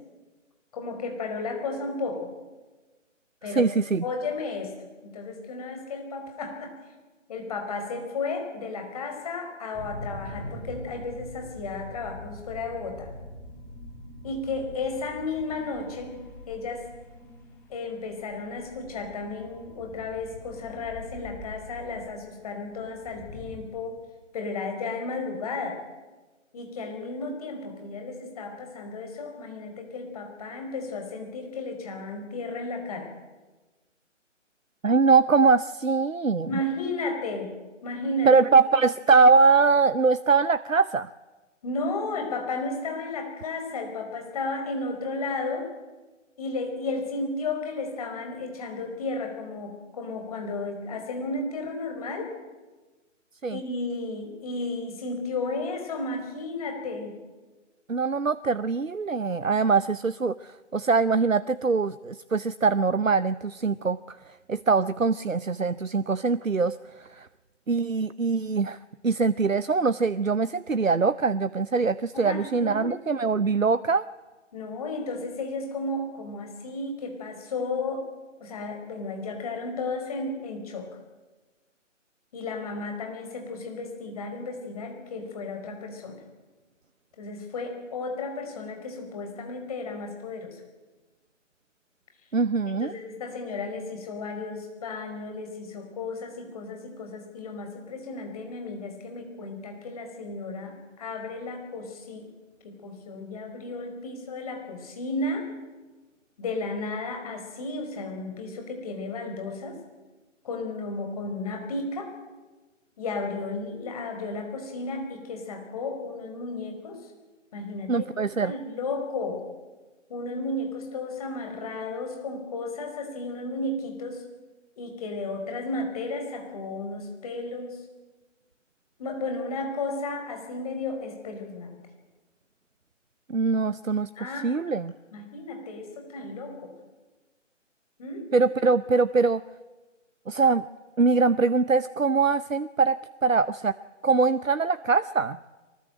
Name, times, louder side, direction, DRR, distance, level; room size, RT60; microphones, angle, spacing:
voice 1, 0.7-2.3 3.4-3.7 4.0-4.7 5.0-6.7 7.3-13.1 14.2-16.8 17.7-24.0 24.3-25.8 26.5-33.1 36.5-37.5 37.8-38.3 41.6-45.7 46.4-52.3 53.5-57.1 72.2-73.2 74.5-78.1 78.4-80.9 82.3-86.2 87.2-90.6 92.8-102.2 102.6-105.5 106.4-109.8 110.4-112.1 113.0-117.1 117.5-118.1 118.4-119.4 120.1-124.3 124.8-127.8 129.0-131.8 134.1-134.5 135.1-136.7 138.0-138.2, left 3 dB, 30° left, 3 dB, 5.1 m, -33 dB
voice 2, 3.5-4.0 34.8-36.5 38.3-41.1 53.4-53.6 57.9-64.2 64.5-67.3 67.7-68.8 69.0-74.1 92.3-92.9 117.9-118.5 133.3-134.9 138.3-139.4 140.3-140.6 141.0-143.7 144.0-145.4, right 4 dB, 85° right, 16 dB, 0.8 m, -23 dB
sound 1, 9.7-23.6, left 1 dB, 5° left, 3.0 m, -43 dB
23.5 x 20.0 x 9.0 m, 1.2 s
figure-of-eight pair, 150°, 38 cm